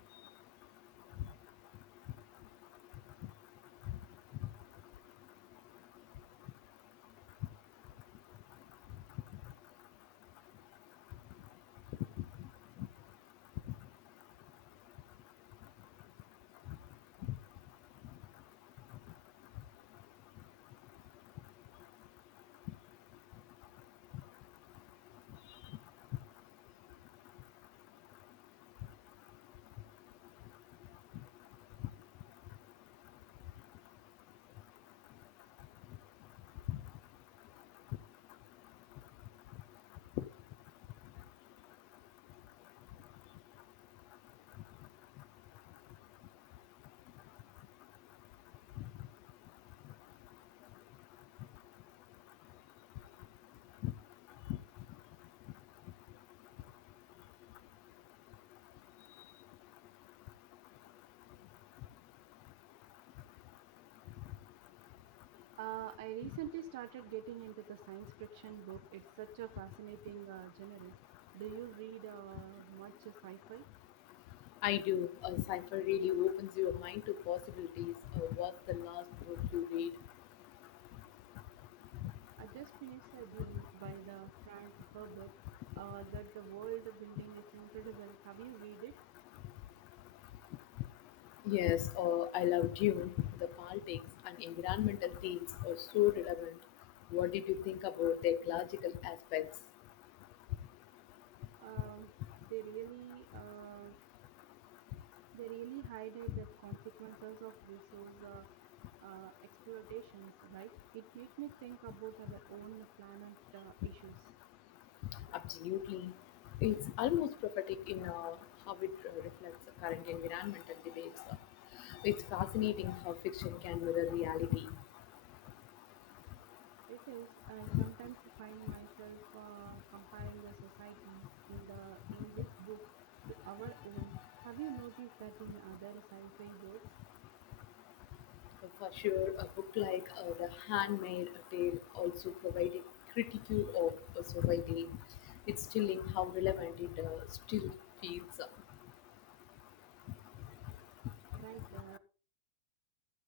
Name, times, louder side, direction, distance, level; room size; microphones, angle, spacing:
voice 1, 65.6-73.6 82.4-85.3 85.7-88.9 101.6-102.1 102.4-104.0 105.3-108.7 109.0-114.3 126.9-132.8 133.3-134.1 134.4-136.8 151.3-152.0, right 12 dB, 50° right, 0.8 m, -48 dB
voice 2, 74.6-79.9 91.5-93.1 93.4-94.0 94.3-96.5 97.1-99.5 115.5-116.1 116.6-118.3 118.7-119.5 119.8-120.6 121.0-121.1 122.0-124.7 127.7-127.8 138.8-139.5 139.8-142.1 142.4-142.7 143.2-143.9 144.3-144.9 145.5-147.2 147.5-147.7 148.0-148.2, left 13 dB, 45° left, 0.8 m, -35 dB
15.5 x 7.8 x 3.9 m
figure-of-eight pair, 90°, 0 cm